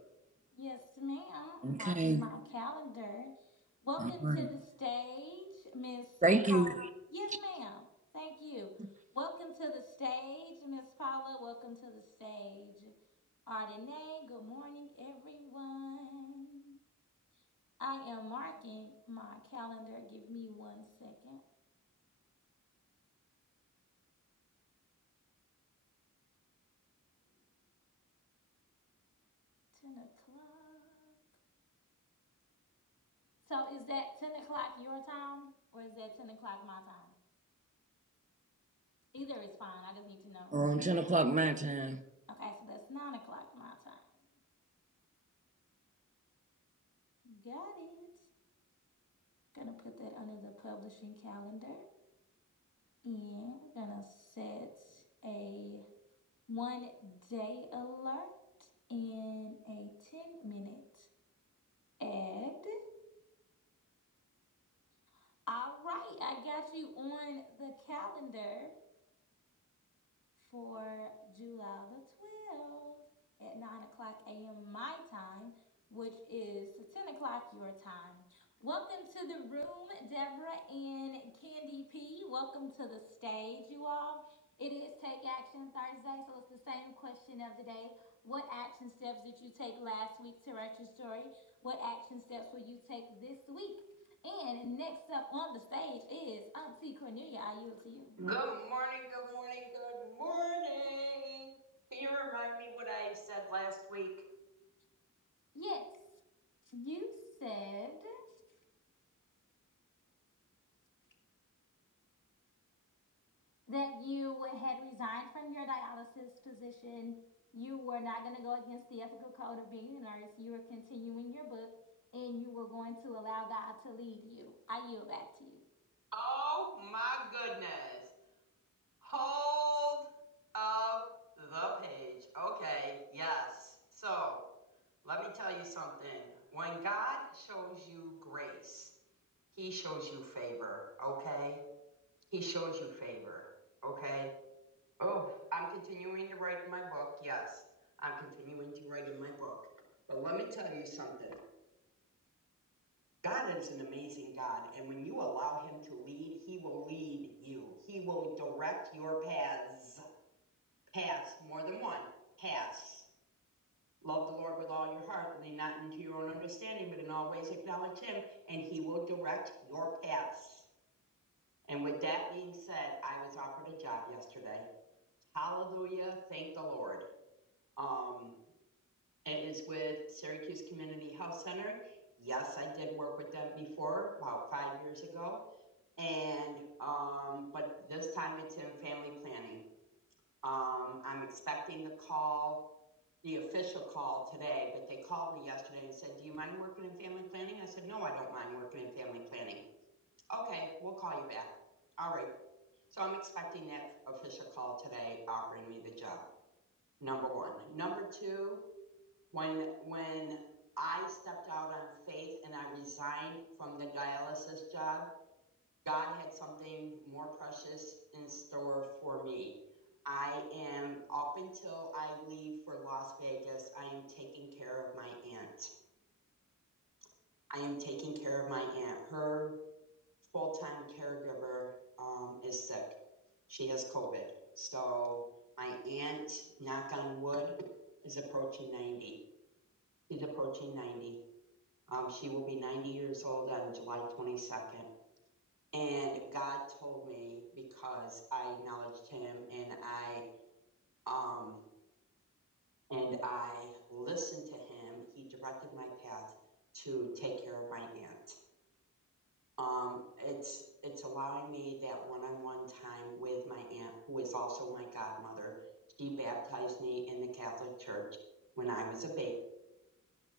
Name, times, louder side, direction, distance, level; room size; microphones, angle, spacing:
voice 1, 0.5-3.6 3.8-6.7 7.1-7.9 8.1-8.7 9.1-12.9 13.5-16.8 17.8-21.4 29.8-31.1 33.5-37.1 39.1-40.9 42.3-44.0 47.2-48.1 49.5-51.9 53.0-55.9 56.5-58.3 58.6-61.1 62.0-62.9 65.1-68.7 70.4-73.0 73.4-75.6 75.9-93.8 94.2-98.2 105.5-105.9 106.7-108.2 113.7-117.2 117.5-121.7 122.1-125.6, left 2 dB, 75° left, 2.1 m, -44 dB
voice 2, 1.6-2.2 4.0-4.5 6.2-6.7 40.5-42.0, right 2 dB, 25° right, 1.0 m, -30 dB
voice 3, 98.2-101.5 101.9-104.1 126.1-128.0 129.0-130.1 130.5-131.0 131.4-134.4 135.0-138.9 139.6-141.6 142.3-143.5 143.8-144.3 145.0-147.6 148.0-149.6 150.1-151.4 153.2-160.1 160.9-162.1 162.4-163.0 164.0-170.6 171.7-174.6 175.3-177.0 177.8-178.3 179.2-185.4 186.0-189.6 190.4-192.6 193.2-199.6 200.3-201.5 202.0-202.3 202.9-206.2 207.0-208.6 209.3-210.4 210.8-215.1 215.9-219.5 220.0-225.7 227.5-229.5 230.3-231.7 232.0-232.8 233.5-234.3 234.6-235.2 235.6-237.5 238.0-239.1 240.1-241.2 241.9-244.8 245.7-250.2 251.1-251.6 252.9-256.2 256.7-258.4 259.6-265.5 266.0-268.0 268.6-269.3, right 2 dB, 85° right, 4.1 m, -40 dB
24.5 x 11.0 x 2.6 m
wide cardioid pair, 40°, 32 cm